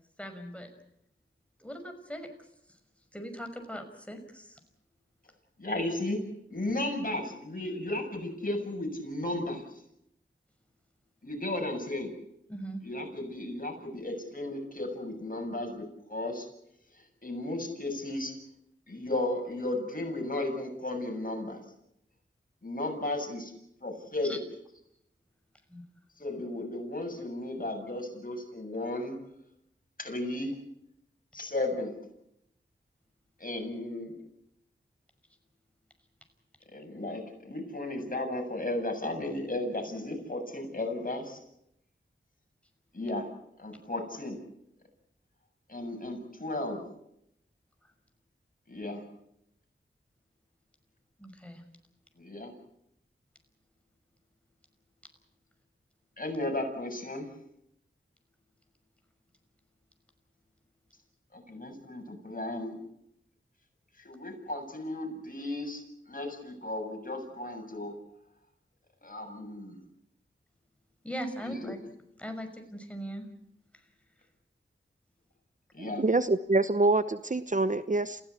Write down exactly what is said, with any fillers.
seven, but what about six? Did we talk about six? Yeah, you see, numbers, we, you have to be careful with numbers. You get what I'm saying? Mm-hmm. You have to be, you have to be extremely careful with numbers, because in most cases, your, your dream will not even come in numbers. Numbers is prophetic. So the, the ones you need are just those one, three, seven, and and like, which one is that one for elders? How many elders? Is it fourteen elders? Yeah, and fourteen, and and twelve. Yeah. Okay. Yeah. Any other question? Okay, let's go into prayer. Should we continue this next week, or we just go into? Um, yes, I would like. I'd like to continue. Yeah. Yes, if there's more to teach on it, yes.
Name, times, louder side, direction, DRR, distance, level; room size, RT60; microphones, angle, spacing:
voice 1, 0.2-0.7 1.6-2.3 3.1-4.6 12.5-12.8 24.2-24.4 25.7-25.8 51.2-51.6 71.0-71.8 72.2-73.3, equal, 5° left, 5 dB, 5.8 m, -40 dB
voice 2, 5.6-6.2 6.5-9.6 11.2-12.1 12.8-15.8 16.1-16.5 17.2-18.3 18.9-21.6 22.6-23.5 23.8-24.4 26.2-29.1 30.0-30.5 31.3-31.9 33.4-34.1 36.7-41.4 42.9-43.3 43.6-44.4 45.7-46.8 48.7-49.0 52.2-52.5 56.2-57.3 61.3-62.7 64.0-67.9 69.0-69.8 71.4-71.7 75.7-76.1, left 1 dB, 40° left, 3 dB, 7.3 m, -34 dB
voice 3, 75.8-78.2, right 2 dB, 35° right, 13 dB, 0.9 m, -26 dB
28.5 x 16.5 x 8.4 m, 0.78 s
cardioid pair, 40°, 21 cm